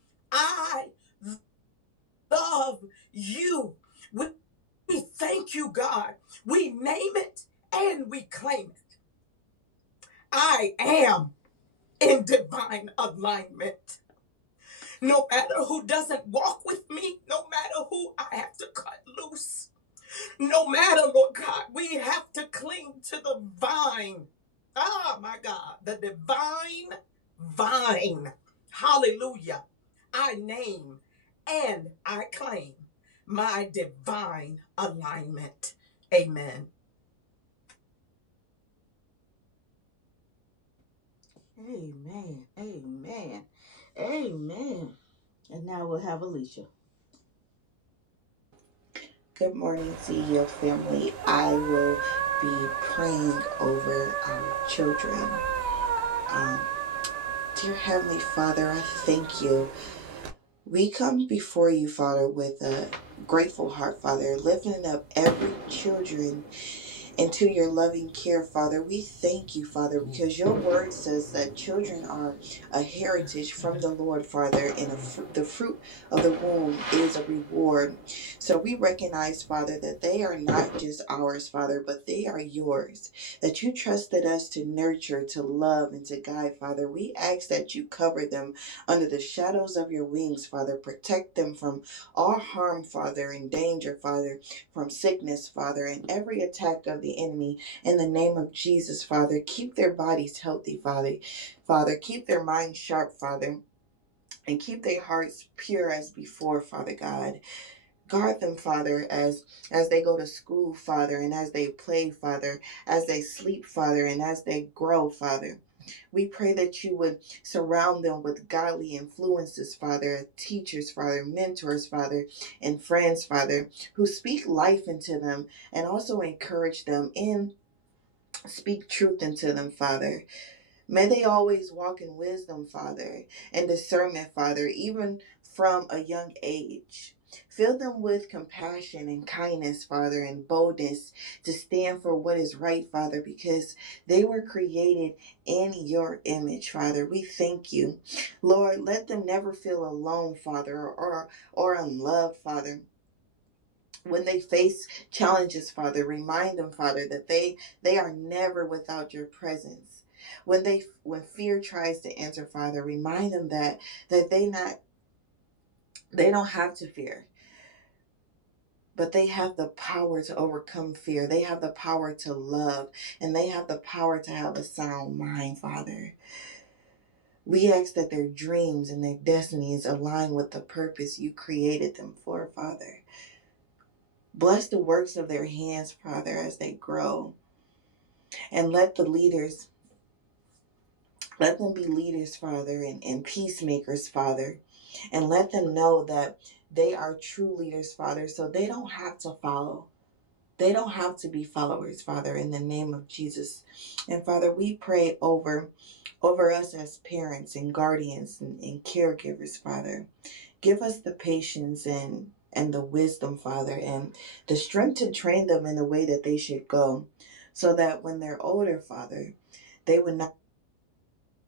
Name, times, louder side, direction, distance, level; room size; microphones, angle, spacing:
voice 1, 0.3-0.9 1.2-1.4 2.3-2.9 3.1-3.7 4.1-4.3 4.9-6.1 6.5-7.3 7.7-8.7 10.3-11.3 12.0-13.7 14.6-18.5 18.7-19.6 20.0-24.2 24.8-27.0 27.4-28.3 28.7-29.6 30.1-30.9 31.5-32.7 33.3-35.7 36.1-36.7, left 3 dB, 65° left, 1.0 m, -27 dB
voice 2, 41.6-44.9 45.5-46.7, left 2 dB, 20° left, 1.0 m, -36 dB
voice 3, 49.4-55.4 55.7-55.8 56.3-56.7 57.6-60.2 60.7-103.6 104.4-107.8 108.1-127.5 128.4-130.6 130.9-152.8 154.0-159.8 160.2-164.7 166.1-167.7 169.0-176.6 177.5-183.4 184.3-187.3 188.3-189.6 191.4-199.8 200.6-220.3, right 4 dB, 65° right, 0.9 m, -28 dB
sound 1, 49.8-60.3, right 8 dB, 90° right, 1.2 m, -32 dB
sound 2, 62.6-80.8, right 2 dB, 40° right, 0.9 m, -37 dB
sound 3, 70.0-70.9 71.3-71.5 71.9-72.4 73.0-74.0 74.9-75.2, left 8 dB, 85° left, 1.3 m, -43 dB
3.3 x 2.1 x 2.4 m
omnidirectional pair, 1.7 m